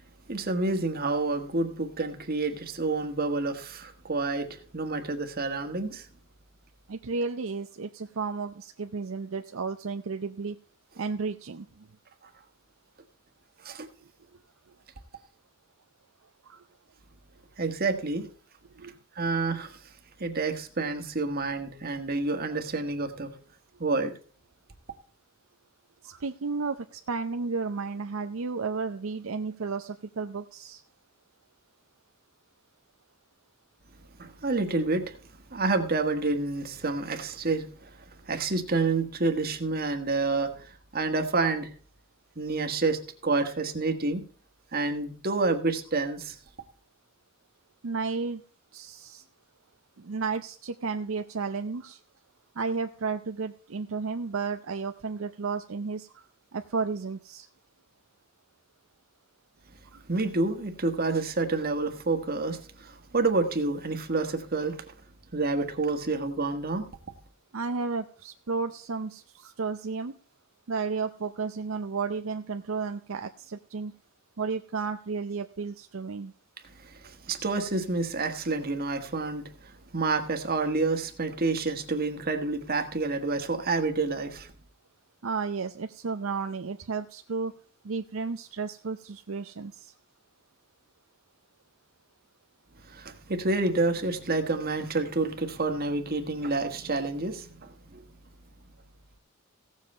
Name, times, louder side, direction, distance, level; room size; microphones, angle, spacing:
voice 1, 0.3-6.0 13.6-13.9 17.6-18.3 19.1-19.7 20.2-23.3 23.8-24.1 34.2-35.2 35.5-37.9 38.3-41.7 42.4-44.2 44.7-46.4 60.1-64.8 65.3-66.9 76.8-84.5 92.8-98.0, right 3 dB, 45° right, 1.4 m, -29 dB
voice 2, 6.9-10.6 11.0-11.9 16.4-16.6 18.7-18.9 19.5-19.6 26.0-30.8 47.8-48.4 48.7-49.2 50.0-52.0 52.6-56.2 56.5-57.5 59.9-60.0 67.5-70.2 70.7-73.9 74.4-76.3 85.2-87.5 87.8-89.9, right 4 dB, 70° right, 0.6 m, -33 dB
16.0 x 7.5 x 4.3 m
head